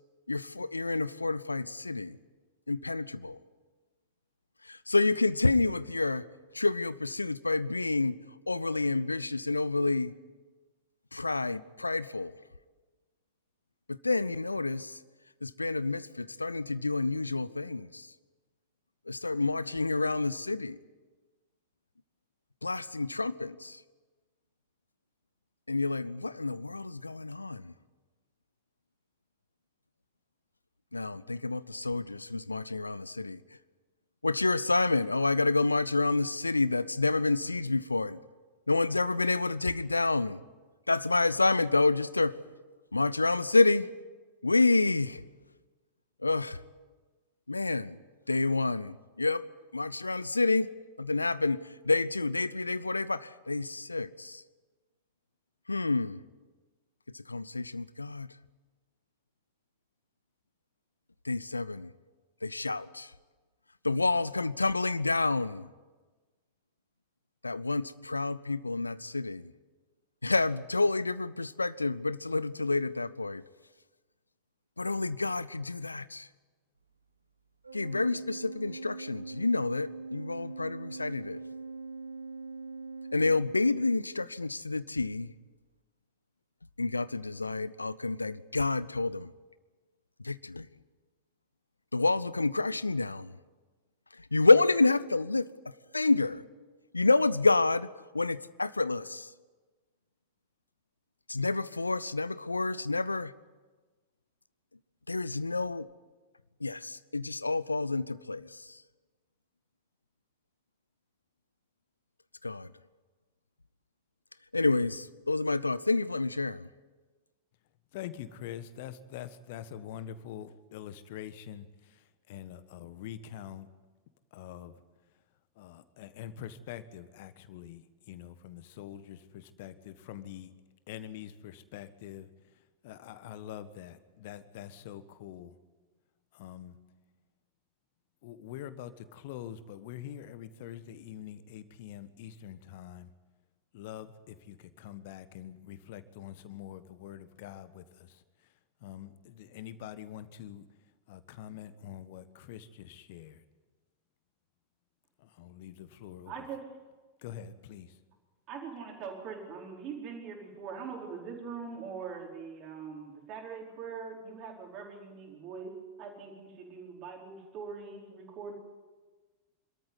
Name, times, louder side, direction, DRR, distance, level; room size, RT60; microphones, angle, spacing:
voice 1, 0.3-2.2 2.7-3.4 4.6-6.2 6.5-8.2 8.5-10.1 11.1-12.3 13.9-15.0 15.4-18.1 19.1-20.8 22.6-23.8 25.7-27.7 30.9-33.4 34.2-38.2 38.7-40.4 40.9-42.4 42.9-43.9 44.4-45.2 46.2-46.6 47.5-48.0 48.3-50.7 51.0-54.4 55.7-56.2 57.1-58.3 61.2-61.9 62.4-63.1 63.8-65.7 67.4-69.5 70.2-73.4 74.8-76.3 77.7-81.4 83.1-85.3 86.8-89.3 90.2-90.7 91.9-93.4 94.1-95.5 95.9-96.4 96.9-97.9 98.1-99.3 101.3-103.3 105.1-105.9 106.6-108.8 112.4-112.7 114.5-116.7, left 3 dB, 80° left, 19 dB, 0.6 m, -28 dB
Organ, 77.6-84.2, right 4 dB, 80° right, 1.2 m, -42 dB
voice 2, 117.9-123.7 124.3-124.7 125.5-130.5 130.9-135.5 136.3-136.8 138.2-143.1 143.7-148.5 148.8-150.7 151.1-153.4 155.2-156.3 157.2-158.0, left 10 dB, 50° left, 13 dB, 1.4 m, -45 dB
voice 3, 156.3-156.6 158.5-168.5, right 6 dB, 40° right, 0 dB, 4.6 m, -42 dB
26.5 x 13.5 x 9.5 m, 1.3 s
figure-of-eight pair, 90°, 0 cm